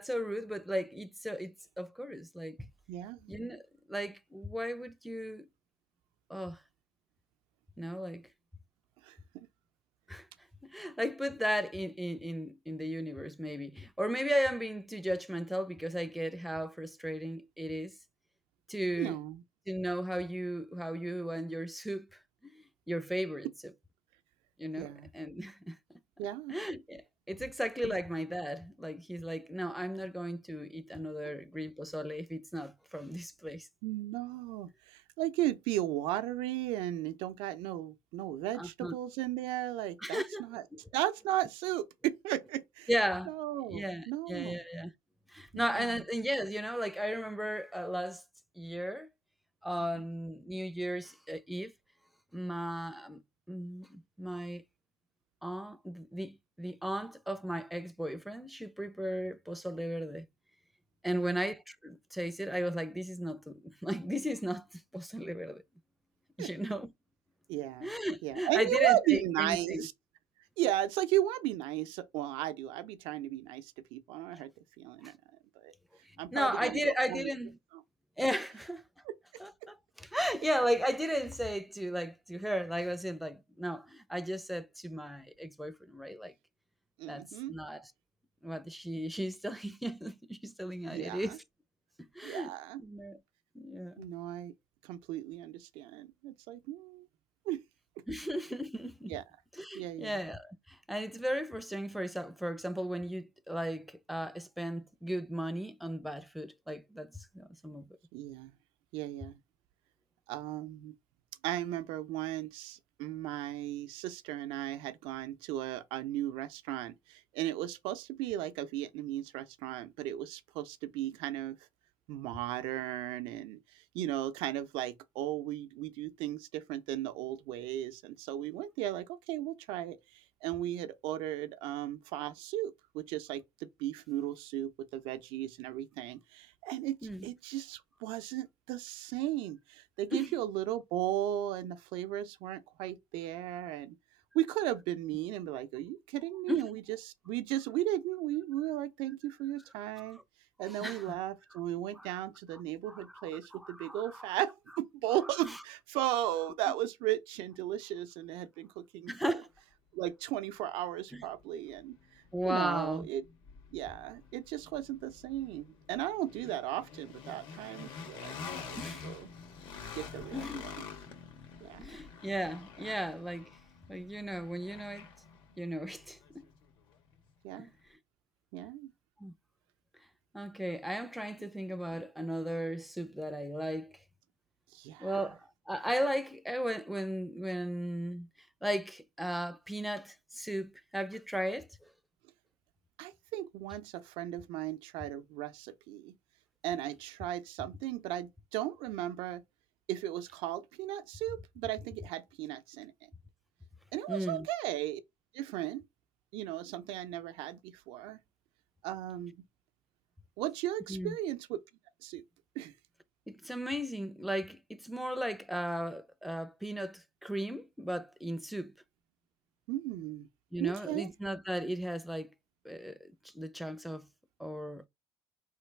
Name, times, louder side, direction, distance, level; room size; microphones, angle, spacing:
voice 1, 0.0-2.6 3.3-3.6 3.9-5.5 6.3-6.6 7.8-8.3 10.1-10.3 10.6-18.0 18.7-19.2 19.7-22.1 22.4-23.5 24.6-25.8 26.5-33.7 38.6-39.0 40.0-40.5 42.9-43.3 43.7-44.9 45.3-48.2 48.6-49.1 49.6-51.7 52.3-53.2 53.5-54.6 55.4-60.2 61.0-65.6 66.4-66.9 67.8-69.9 75.0-75.1 76.3-77.6 78.2-78.8 79.4-86.3 87.1-87.9 88.4-91.4 92.1-92.5 92.8-93.2 93.5-94.1 98.1-99.1 99.5-107.9 137.0-137.3 140.1-140.3 146.5-146.7 150.1-150.2 150.7-151.2 152.0-152.1 152.9-154.3 155.4-155.6 159.1-159.5 161.1-161.2 162.3-163.1 168.8-169.0 170.3-170.7 171.8-173.5 173.9-175.1 175.6-176.5 177.6-177.7 179.2-179.3 180.3-183.9 185.0-185.4 185.7-188.3 188.6-191.7 204.1-204.5 210.9-211.2 213.3-218.7 220.5-222.3 222.6-224.1 224.4-224.9, equal, ahead, 0.5 m, -36 dB
voice 2, 2.9-3.3 9.0-9.5 19.0-19.4 24.8-25.1 26.2-26.6 27.8-28.0 33.8-40.6 40.9-42.9 43.3-44.6 45.5-46.0 61.1-61.4 66.4-66.5 67.5-67.9 68.2-69.9 70.6-74.5 74.8-75.1 75.6-75.7 76.2-77.3 79.0-79.4 87.0-87.6 90.9-91.4 92.2-92.8 94.0-94.5 94.8-97.1 97.5-97.6 99.1-99.2 99.7-100.2 108.1-108.6 108.9-109.4 110.3-111.0 111.4-121.6 122.1-133.4 133.8-137.0 137.2-144.0 144.3-150.2 150.6-159.3 159.9-162.0 162.4-163.2 163.7-169.3 169.9-170.7 171.6-171.8 172.8-172.9 177.4-177.7 178.5-178.9 181.4-181.5 184.7-185.3 193.0-196.2 196.6-199.4 199.9-202.9 203.9-205.0 205.3-205.8 206.3-208.2 208.8-209.3 210.4-211.6 212.0-212.2 212.6-212.7 219.7-220.3 220.6-221.1, right 13 dB, 85° right, 0.6 m, -35 dB
sound 1, 160.8-160.9 161.3-177.3, left 6 dB, 70° left, 1.4 m, -48 dB
4.4 x 3.2 x 3.3 m
cardioid pair, 105°, 9 cm